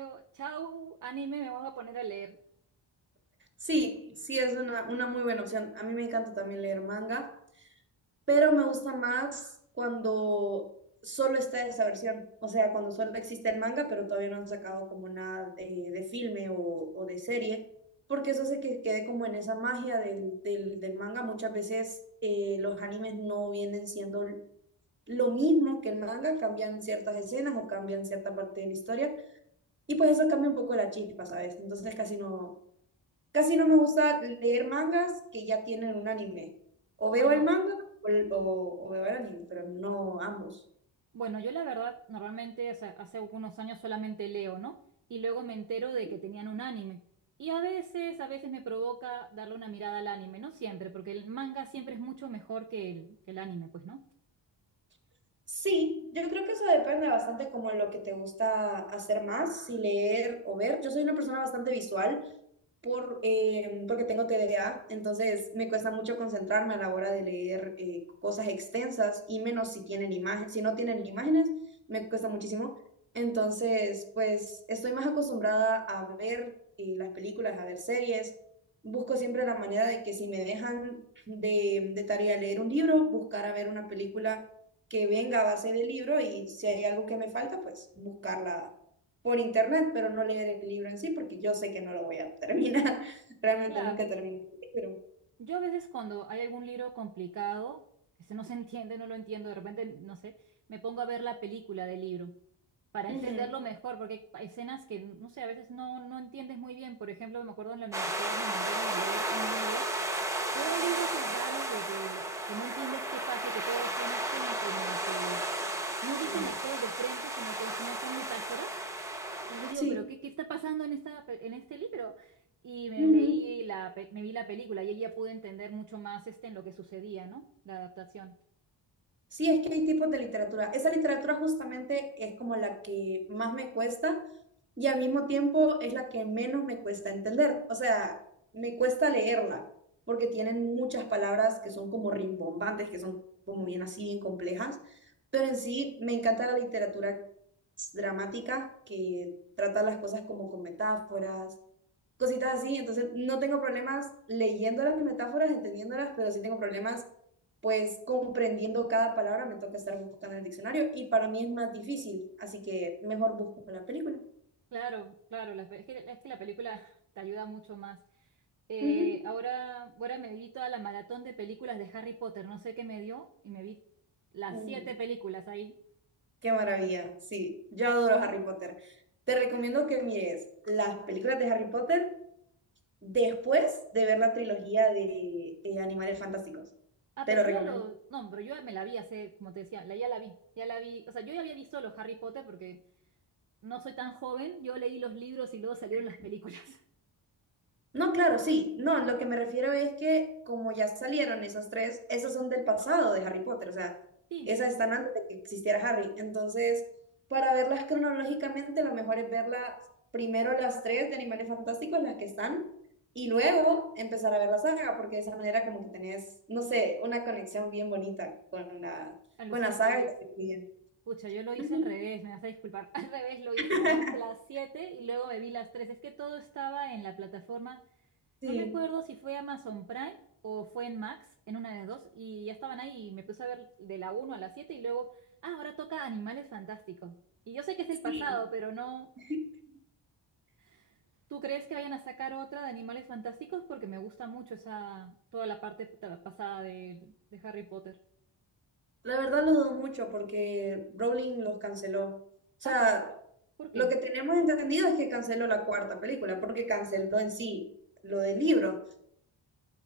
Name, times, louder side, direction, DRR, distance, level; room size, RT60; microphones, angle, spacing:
voice 1, 0.0-2.4 37.1-37.5 41.1-44.7 45.1-47.0 47.4-54.0 93.7-94.0 95.4-97.8 98.2-100.3 100.7-102.3 102.9-109.9 110.5-115.4 116.0-118.8 119.5-120.0 120.4-122.3 122.6-128.3 164.7-168.0 168.7-173.8 174.3-175.7 187.2-192.8 193.6-196.8 204.3-204.5 219.4-220.1 221.1-227.8 228.4-230.2 230.4-231.2 231.5-235.1 235.4-237.1 237.5-239.1 240.7-240.8 241.3-248.0 252.6-252.9 253.6-253.9, right 7 dB, 45° right, 7 dB, 0.6 m, -38 dB
voice 2, 3.6-7.4 8.3-9.5 9.8-10.6 11.0-17.7 18.1-21.9 22.2-24.4 25.1-29.1 29.9-32.5 33.3-36.5 37.0-37.7 38.0-40.6 55.5-62.3 62.8-71.6 71.9-72.7 73.1-76.5 76.8-78.3 78.8-84.4 84.9-88.7 89.2-94.3 94.7-94.9 103.1-103.5 116.2-116.5 119.7-120.0 123.0-123.4 129.3-134.3 134.8-138.2 138.5-139.6 140.1-143.1 143.5-144.8 145.3-147.2 147.8-149.3 149.6-151.5 152.2-157.0 157.6-164.2 168.8-169.2 174.5-174.8 176.4-178.7 179.3-180.4 180.6-182.1 183.0-186.6 187.3-187.8 197.9-203.9 204.5-205.0 205.3-206.8 207.3-209.9 210.1-212.6 213.1-216.2 216.5-219.1 219.5-220.1 220.4-220.6 221.6-221.8 223.6-224.2 228.4-228.7 238.0-238.2 239.3-239.4 249.0-252.1 252.6-253.1 253.7-257.6 258.0-258.7, right 2 dB, 25° right, 4 dB, 1.6 m, -30 dB
sound 1, 107.9-119.7, right 1 dB, 5° right, 0.8 m, -34 dB
11.5 x 4.7 x 5.1 m, 0.69 s
wide cardioid pair, 115°, 44 cm